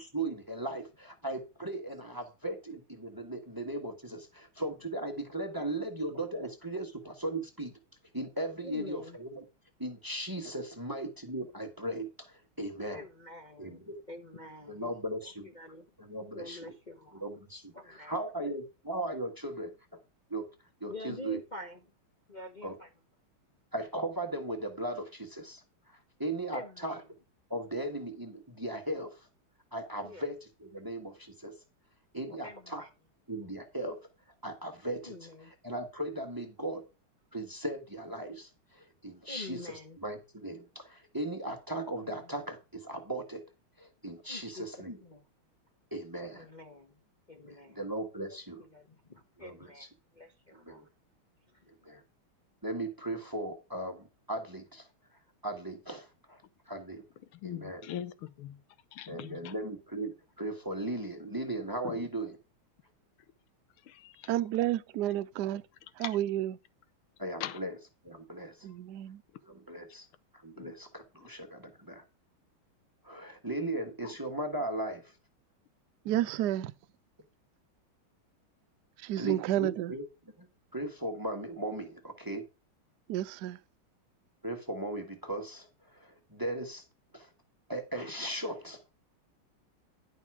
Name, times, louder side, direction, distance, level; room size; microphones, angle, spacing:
voice 1, 0.0-7.7 8.1-9.4 9.8-13.0 13.6-13.9 14.7-15.5 16.0-16.7 17.2-19.7 20.3-20.5 20.8-21.4 22.6-22.8 23.7-25.6 26.2-27.0 27.5-29.2 29.7-31.5 32.1-32.8 33.3-34.0 34.4-36.8 37.3-43.4 43.8-45.0 45.9-46.5 47.7-48.6 49.4-49.9 50.6-50.9 51.7-52.0 52.6-54.9 55.4-56.4 56.7-57.0 57.4-57.8 59.1-62.3 67.2-67.7 68.0-68.7 69.5-70.1 70.4-72.0 73.0-75.1 79.2-80.0 80.4-82.4 84.4-86.8 87.1-87.3 87.7-88.8, right 1 dB, 10° right, 1.1 m, -37 dB
voice 2, 8.6-9.2 12.9-13.8 14.1-14.9 15.5-15.9 16.3-17.2 17.7-18.2 20.9-21.8 22.3-22.9 26.5-27.0 30.0-30.3 32.4-32.9 35.1-35.5 39.3-40.0 42.0-42.2 44.3-44.6 45.0-45.2 46.3-47.0 47.3-47.8 48.6-49.9 50.2-50.8, left 2 dB, 35° left, 0.7 m, -46 dB
voice 3, 57.3-58.6 58.9-59.5 61.8-62.1 63.8-64.3 66.0-66.2 67.4-67.6 70.6-70.7 73.2-73.3 74.0-74.2, left 11 dB, 80° left, 1.7 m, -41 dB
voice 4, 64.3-65.6 66.0-66.5 68.6-69.2 76.1-76.7 79.0-79.9 83.1-83.6, right 13 dB, 70° right, 1.0 m, -30 dB
11.0 x 5.4 x 4.8 m
omnidirectional pair, 2.3 m